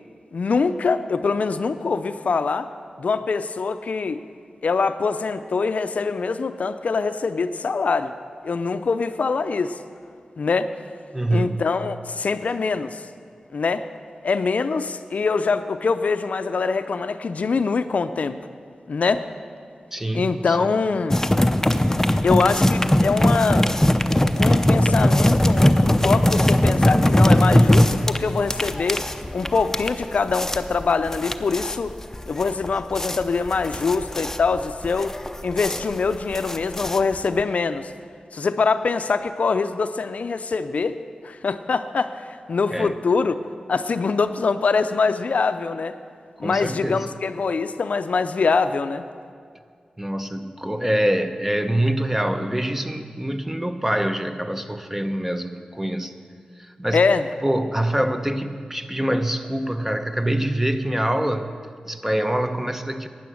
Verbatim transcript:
nunca, eu pelo menos nunca ouvi falar de uma pessoa que ela aposentou e recebe o mesmo tanto que ela recebia de salário. Eu nunca ouvi falar isso, né? Uhum. Então, sempre é menos, né? É menos, e eu já, o que eu vejo mais a galera reclamando é que diminui com o tempo, né? Sim. Então, eu acho que é uma, um pensamento muito forte você pensar que não é mais justo porque eu vou receber um pouquinho de cada um que está trabalhando ali, por isso eu vou receber uma aposentadoria mais justa e tal, e se eu investir o meu dinheiro mesmo, eu vou receber menos. Se você parar para pensar que corre o risco de você nem receber no é. futuro, a segunda opção parece mais viável, né? Com mais, certeza. Digamos que egoísta, mas mais viável, né? Nossa, é, é muito real. Eu vejo isso muito no meu pai, hoje ele acaba sofrendo mesmo com isso. Mas, é. pô, Rafael, vou ter que te pedir uma desculpa, cara, que eu acabei de ver que minha aula de espanhol ela começa daqui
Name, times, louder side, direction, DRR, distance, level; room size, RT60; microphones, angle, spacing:
voice 1, 0.3-2.7 3.0-4.2 4.6-8.1 8.4-9.8 10.4-10.7 11.3-13.1 13.5-13.9 14.2-18.3 18.9-19.2 20.1-21.2 22.2-23.7 24.4-29.0 29.3-31.9 32.3-35.2 35.4-37.9 38.3-41.0 41.2-43.3 43.7-46.0 46.4-49.0 56.9-57.3, left 4 dB, 75° left, 11 dB, 0.4 m, -23 dB
voice 2, 11.1-11.7 19.9-20.8 42.7-42.9 46.4-47.1 50.0-56.1 56.6-57.1 57.4-61.5 61.8-63.1, right 1 dB, 15° right, 8 dB, 0.8 m, -25 dB
sound 1, 21.1-37.4, left 1 dB, 20° left, 0.6 m, -20 dB
12.0 x 9.0 x 6.3 m, 2.1 s
cardioid pair, 40°, 2 cm